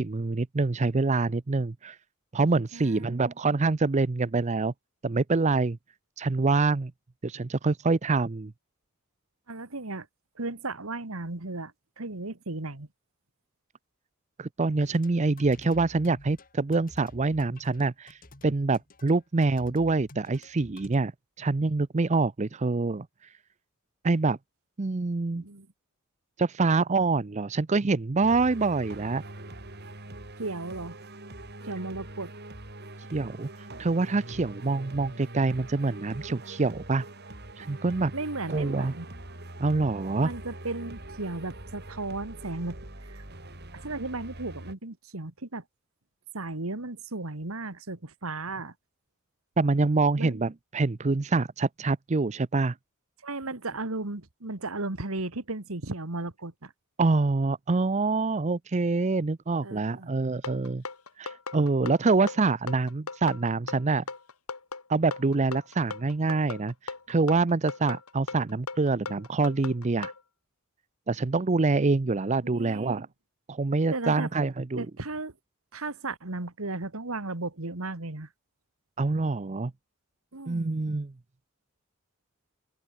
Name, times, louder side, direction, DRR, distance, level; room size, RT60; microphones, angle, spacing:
voice 1, 0.0-2.0 2.3-4.7 5.0-5.8 6.2-6.9 7.2-8.5 14.4-21.1 21.4-23.1 24.0-24.4 24.8-25.4 26.4-29.2 33.1-37.1 37.6-38.1 38.5-38.9 39.6-40.3 49.6-52.7 57.0-60.8 61.2-64.0 64.9-70.1 71.1-73.1 73.5-74.9 79.0-79.7 80.5-81.1, right 3 dB, 30° right, 0.5 m, -26 dB
voice 2, 2.7-3.2 9.5-10.1 10.4-12.9 25.3-25.7 30.4-31.0 31.6-32.3 38.1-39.1 40.2-42.8 43.1-43.2 43.7-45.6 46.3-48.7 50.2-50.4 53.2-56.7 59.6-60.1 72.4-73.0 73.9-74.3 74.8-75.3 75.7-78.3 80.3-80.7, right 2 dB, 75° right, 2.0 m, -35 dB
warped djembe mgreel, 14.8-21.0, left 1 dB, 40° left, 3.4 m, -50 dB
sound 1, 28.2-44.7, right 1 dB, 50° right, 4.5 m, -43 dB
sound 2, 60.4-70.2, left 4 dB, 90° left, 2.6 m, -38 dB
open air
head